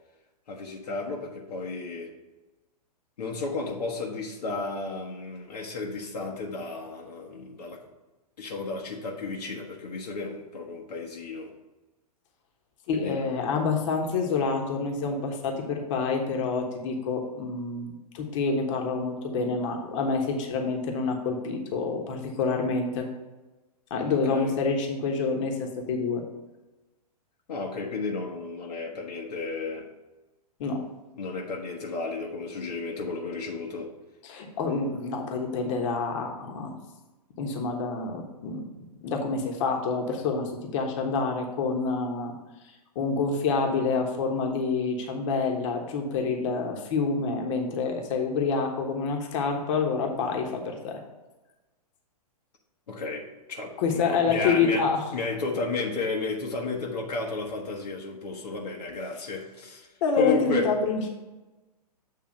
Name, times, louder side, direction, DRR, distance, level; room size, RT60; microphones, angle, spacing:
voice 1, 0.5-2.1 3.2-7.8 8.4-11.5 12.9-13.5 24.0-24.6 27.5-29.9 31.2-33.9 52.9-54.8 55.1-60.7, left 3 dB, 75° left, 0 dB, 1.2 m, -33 dB
voice 2, 12.9-23.1 23.9-26.2 30.6-30.8 34.2-36.7 37.4-38.6 39.0-42.3 42.9-51.0 53.8-55.0 60.0-61.1, left 4 dB, 50° left, 2 dB, 1.2 m, -27 dB
7.6 x 3.3 x 6.3 m, 1.1 s
hypercardioid pair, 120°, 21 cm